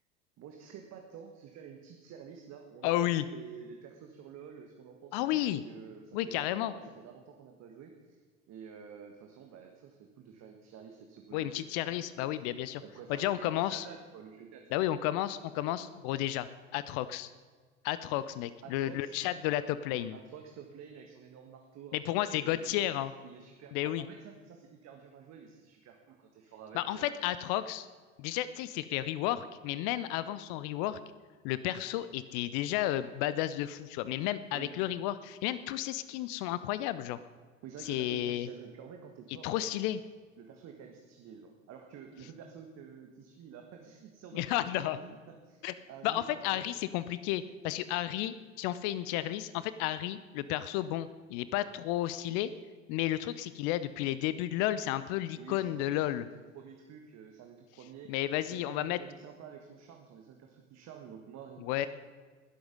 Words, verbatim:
Bon, ce qui serait pas tant, c'est faire une petite service là. Bon, on Ah parle oui, des, des persos sur LoL, ce qu'on en pense ah et tout, parce oui, que ça oui, fait longtemps, ça carrément. fait longtemps qu'on n'a pas joué. Et euh, de toute façon, bah, ça serait cool de faire une tier list et de se Oui, une poser petite dessus. tier list. Bah oui, bien, bien sûr. On pourrait Bah, faire déjà, le on G T A commence. neuf, quoi, le G T A, Bah oui, on c'est commence, on commence. Gros, déjà, Atrox. Atrox, mec. Le, le Atrox. chat de la top lane. Atrox top lane avec son énorme marteau, Mais un pour moi, peu. c'est God tier, hein. Il est super Mais fort. En oui. fait, ça, ça c'est hyper dur à jouer, mais c'est super cool quand t'es fort Bah, avec. en fait, Atrox, déjà, tu sais, il s'est fait rework, mais même avant son rework, le perso était déjà euh, badass de fou, tu vois. Mais même avec le rework, et même tous ses skins sont incroyables, genre. Oui, c'est vrai qu'il a changé de style. C'est. Puis en vrai, quand t'es Il est trop fort, stylé. le perso est quand même stylé, genre. Alors que le perso que- qui suit là, c'est en mode Ah non. Bah, en Harry, fait, par Harry, c'est contre. compliqué. Parce que Harry, si on fait une tier list, en fait, Harry, le perso, bon, il est pas trop stylé. Mais le truc, c'est qu'il est là depuis les débuts de LoL. C'est un peu Oui, l'icône de c'est c'est LoL. le premier truc, euh, c'est un des tout premiers. Mais Et vas-y, on va puis, puis il mettre. est sympa avec son charme, ce sont des seuls persos qui charment, donc moi rien que pour Ouais. ça.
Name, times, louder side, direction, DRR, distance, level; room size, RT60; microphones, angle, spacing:
voice 1, 0.4-8.2 8.5-12.2 12.8-14.6 18.6-19.2 20.1-27.1 34.5-34.7 37.6-39.7 40.4-46.7 55.4-56.3 56.5-61.9, right 7 dB, 45° right, 3 dB, 1.6 m, -50 dB
voice 2, 2.8-3.2 5.1-5.6 6.1-6.7 11.3-12.8 13.1-13.9 14.7-16.5 16.7-17.3 17.8-20.2 21.9-23.1 23.7-24.0 26.7-27.9 28.2-31.0 31.4-37.2 37.8-38.5 39.4-40.0 44.3-45.0 45.6-45.7 46.0-52.5 52.9-56.3 58.1-59.0 61.7-61.9, left 13 dB, 50° left, 14 dB, 0.7 m, -32 dB
20.5 x 7.9 x 5.3 m, 1.5 s
hypercardioid pair, 75°, 38 cm